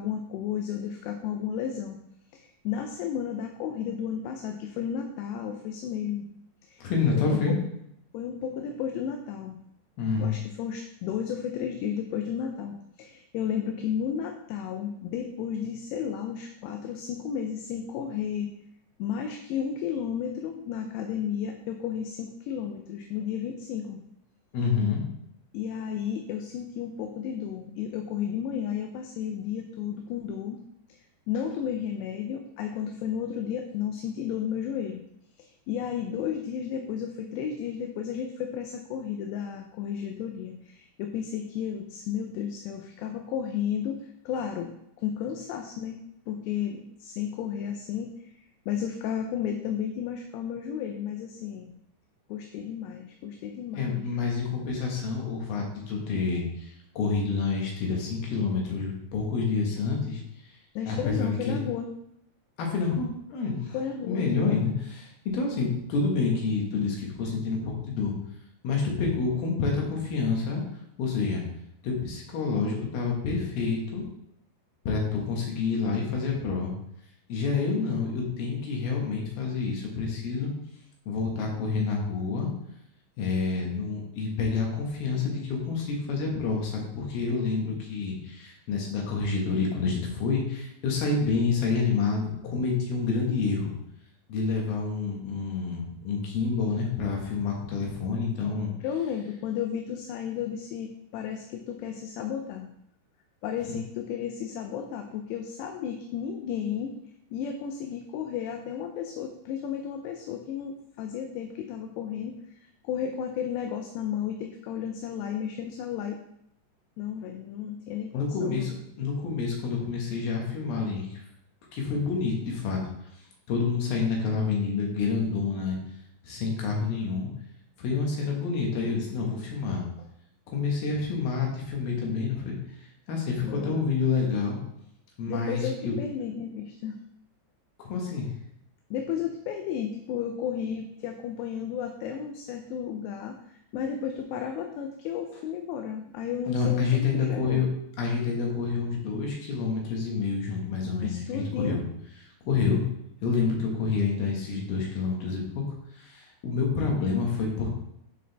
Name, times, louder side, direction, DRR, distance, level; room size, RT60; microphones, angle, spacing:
voice 1, 0.0-2.0 2.3-6.3 6.7-6.9 7.2-7.5 8.1-9.6 10.2-18.5 19.0-24.0 25.5-30.6 30.9-31.0 31.3-35.0 35.4-46.0 46.3-48.3 48.7-51.7 52.3-54.0 60.8-61.9 63.7-64.6 98.8-102.7 103.4-106.9 107.3-116.2 117.0-118.8 133.4-133.7 135.3-137.0 138.9-143.4 143.7-147.6 151.0-151.8, left 8 dB, 80° left, 4 dB, 2.6 m, -33 dB
voice 2, 6.8-7.5 10.0-10.3 24.5-25.0 53.7-60.2 60.8-61.6 62.6-63.8 64.1-64.7 65.3-68.1 68.6-70.6 71.0-71.4 71.8-74.0 74.9-76.7 77.3-80.5 81.1-82.5 83.2-93.7 94.3-98.7 103.7-103.8 118.1-121.2 121.7-122.8 123.5-125.8 126.2-127.3 127.8-129.8 130.5-132.6 133.1-134.6 135.2-135.9 137.8-138.3 146.5-147.7 148.0-151.8 152.5-152.8 153.2-155.6 156.0-157.7, left 5 dB, 65° left, -1 dB, 3.1 m, -28 dB
9.8 x 5.1 x 3.4 m, 0.77 s
omnidirectional pair, 5.2 m